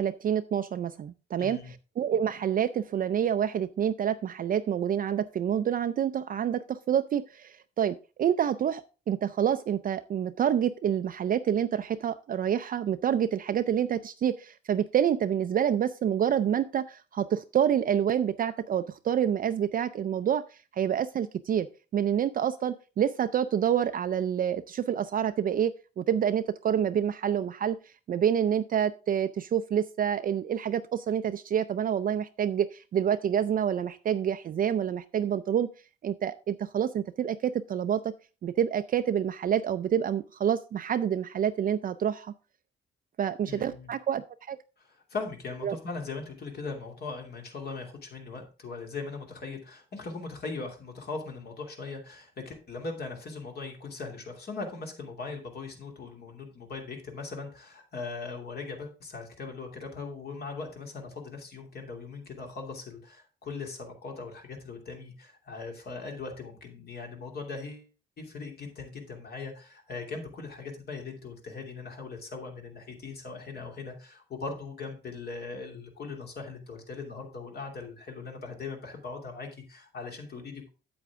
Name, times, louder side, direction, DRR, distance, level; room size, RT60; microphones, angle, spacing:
voice 1, 0.0-21.7 21.9-27.8 28.1-35.7 36.0-38.1 38.4-42.3 43.2-44.6 45.6-45.8, right 9 dB, 45° right, 10 dB, 0.4 m, -28 dB
voice 2, 1.4-1.7 43.5-43.9 44.8-67.9 68.2-80.7, left 4 dB, 55° left, 2 dB, 2.7 m, -40 dB
8.4 x 7.9 x 3.6 m, 0.33 s
cardioid pair, 90°, 20 cm